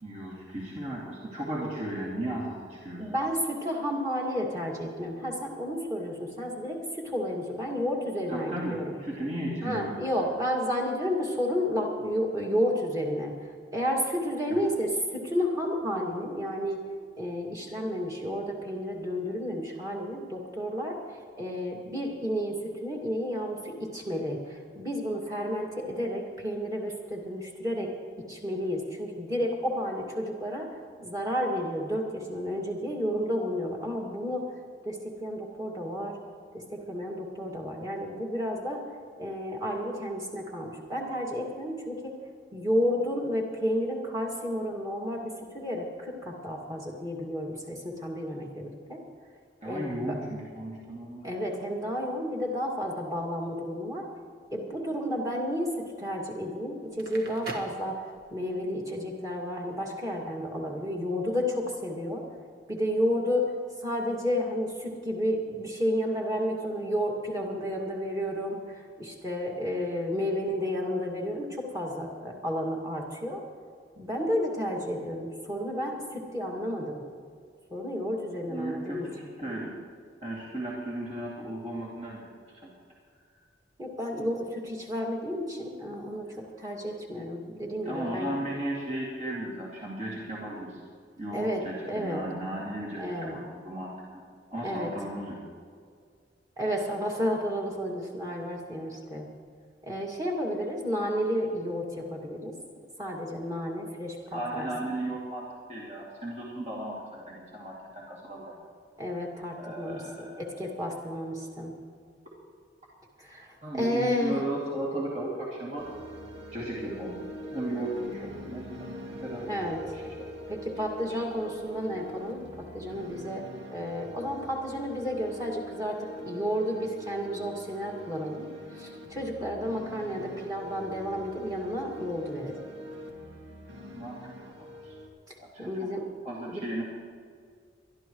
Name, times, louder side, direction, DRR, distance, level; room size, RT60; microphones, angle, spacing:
voice 1, 0.0-3.0 8.3-10.1 49.6-51.3 78.5-79.1 79.4-79.8 80.2-82.7 87.8-90.8 91.2-94.2 94.5-95.4 104.3-108.6 109.6-110.3 113.6-115.9 116.5-117.2 117.5-120.7 121.0-121.1 121.4-121.5 133.9-134.2 134.4-134.9 135.4-135.9 136.2-136.8, right 1 dB, 40° right, -5 dB, 2.6 m, -35 dB
voice 2, 3.0-9.0 9.6-16.8 17.1-27.9 28.3-30.7 31.0-34.4 34.8-36.2 36.5-38.8 39.2-42.2 42.5-49.0 49.7-50.2 51.2-54.1 54.5-58.0 58.3-62.2 62.7-73.4 74.0-77.0 77.7-79.1 83.8-88.4 91.3-92.2 93.0-93.4 94.6-94.9 96.6-99.3 99.8-102.5 103.0-104.9 109.0-111.8 113.2-114.4 119.5-119.9 120.5-132.6 135.3-136.0 136.5-136.6, equal, 20° right, -2 dB, 2.2 m, -31 dB
Crackle, 56.8-58.5, right 2 dB, 55° right, 1.6 m, -41 dB
sound 1, 115.8-135.1, equal, 90° right, 2.2 m, -43 dB
22.5 x 12.5 x 3.2 m, 2.2 s
head